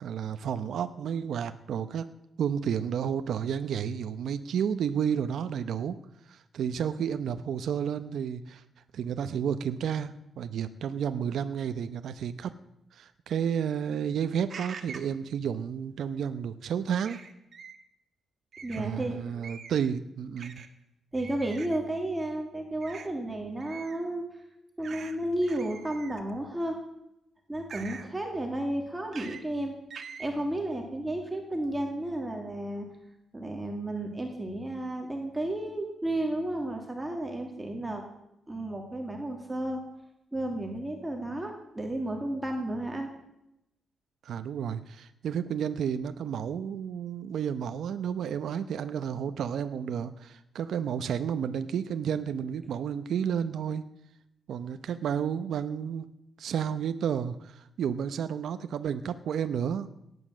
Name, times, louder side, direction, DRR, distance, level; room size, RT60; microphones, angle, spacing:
voice 1, 0.0-2.1 2.4-6.0 6.3-8.6 8.9-12.5 12.9-17.2 18.8-20.6 44.2-53.8 54.5-56.1 56.4-59.9, right 8 dB, 70° right, 10 dB, 0.7 m, -31 dB
sound 1, 14.5-15.1 17.0-17.8 18.5-18.9 19.4-19.9 20.4-20.7 21.2-21.8 22.8-23.1 23.6-24.0 24.8-25.2 25.4-26.3 27.7-28.1 29.1-29.4 29.9-30.3, right 6 dB, 50° right, 1.7 m, -44 dB
voice 2, 18.6-19.4 21.1-24.2 24.8-26.8 27.5-29.8 30.2-32.9 33.3-38.0 38.5-39.8 40.3-43.1, right 1 dB, 10° right, 1 dB, 2.1 m, -32 dB
17.5 x 9.7 x 7.4 m, 0.84 s
cardioid pair, 130°, 0 cm